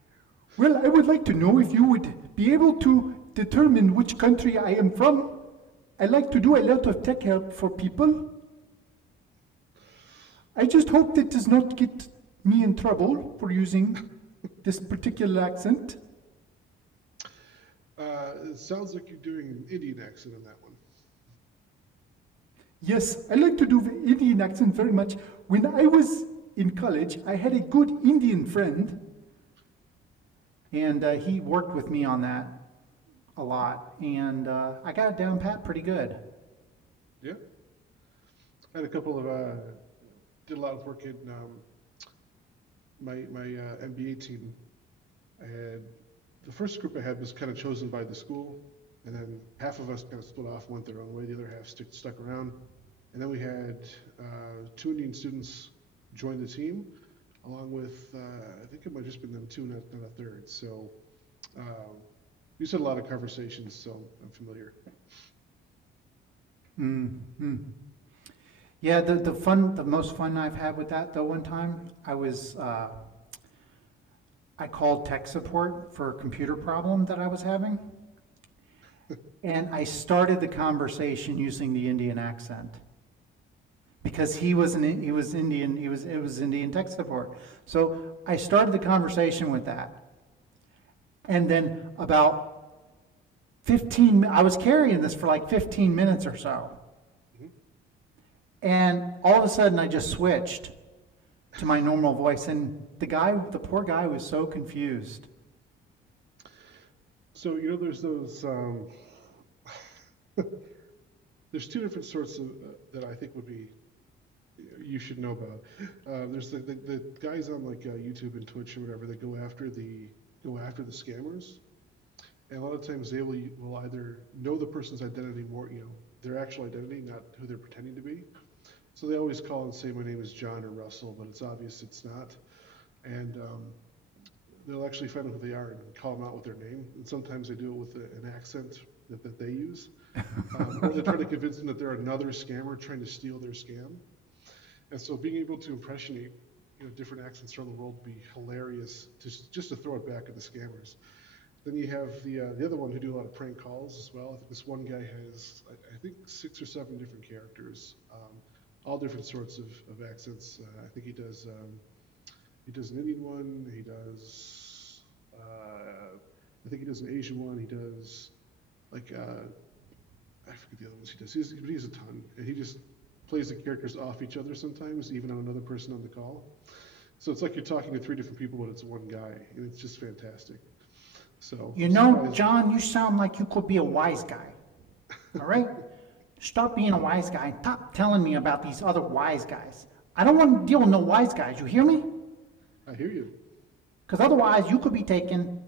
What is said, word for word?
Well, I would like to know if you would be able to determine which country I am from. I like to do a lot of tech help for people. I just hope that does not get me in trouble for using this particular accent. Uh, it sounds like you're doing an Indian accent on that one. Yes, I like to do the Indian accent very much. When I was in college, I had a good Indian friend, and uh, he worked with me on that a lot, and uh, I got it down pat pretty good. Yeah. I had a couple of, uh, did a lot of work in um, my, my uh, M B A team. I had, the first group I had was kind of chosen by the school, and then half of us kind of split off, went their own way, the other half st stuck around. And then we had uh, two Indian students join the team, along with, uh, I think it might have just been them two, not, not a third. So um, we just had a lot of conversations, so I'm familiar. Mm-hmm. Yeah, the, the fun, the most fun I've had with that though, one time, I was, uh, I called tech support for a computer problem that I was having. And I started the conversation using the Indian accent. Because he was an, he was Indian, he was, it was Indian tech support. So I started the conversation with that. And then about fifteen, I was carrying this for like fifteen minutes or so. Mm-hmm. And all of a sudden I just switched to my normal voice, and the guy, the poor guy was so confused. So, you know, there's those, um, there's two different sorts of, uh, that I think would be, you should know about. Uh, there's the, the, the guys on like uh, YouTube and Twitch or whatever that go after the, go after the scammers. And a lot of times they will, will either know the person's identity more, you know, their actual identity, not who they're pretending to be. So they always call and say, my name is John or Russell, but it's obvious it's not. And um, they'll actually find out who they are and call them out with their name. And sometimes they do it with a, an accent that, that they use. um, or they try to convince them that they're another scammer trying to steal their scam. And so being able to impersonate, you know, different accents around the world would be hilarious, just, just to throw it back at the scammers. Then you have the, uh, the other one who do a lot of prank calls as well. I think this one guy has, I, I think, six or seven different characters. Um, all different sorts of, of accents. Uh, I think he does um, he does an Indian one, he does, uh, I think he does an Asian one, he does, like, uh, I forget the other ones he does, he has, he has a ton, and he just plays the characters off each other sometimes, even on another person on the call. So it's like you're talking to three different people, but it's one guy, and it's just fantastic. So You know, John, you sound like you could be a wise guy, all right? Stop being a wise guy and stop telling me about these other wise guys. I don't want to deal with no wise guys, you hear me? I hear you. Because otherwise you could be taken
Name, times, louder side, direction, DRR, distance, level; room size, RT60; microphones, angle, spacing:
voice 1, 0.6-5.2 6.0-8.2 10.6-11.9 12.4-13.9 14.7-15.8 22.8-26.2 26.6-28.9 30.7-32.5 33.4-36.2 66.8-67.1 67.4-67.6 68.8-71.8 72.0-72.9 74.6-77.8 79.4-82.7 84.1-87.9 88.3-89.9 91.3-91.7 92.0-92.4 93.7-96.7 98.6-100.6 101.6-102.7 103.0-105.2 140.1-140.4 140.7-140.8 181.8-184.5 185.4-185.7 186.4-189.7 190.2-192.0 194.1-195.5, right 6 dB, 80° right, 6 dB, 1.6 m, -24 dB
voice 2, 9.8-10.4 17.2-20.8 37.2-37.4 38.7-40.2 40.5-41.6 43.0-44.6 45.4-45.9 46.4-48.6 49.0-52.6 53.1-55.7 56.1-56.9 57.4-60.9 61.5-62.0 62.6-65.3 78.8-79.2 97.3-97.5 101.5-101.8 106.4-106.9 107.3-110.1 110.4-110.5 111.5-113.7 114.6-120.1 120.4-121.6 122.2-128.2 128.6-133.7 134.2-140.1 140.5-144.0 144.4-146.3 146.8-158.4 158.8-161.8 162.3-162.4 162.7-165.0 165.3-166.2 166.6-168.3 168.9-169.5 170.4-172.8 173.3-180.6 180.9-182.4 185.1-185.5 192.9-193.3, right 5 dB, 60° right, 7 dB, 1.4 m, -38 dB
22.5 x 12.5 x 9.2 m, 1.3 s
cardioid pair, 90°, 20 cm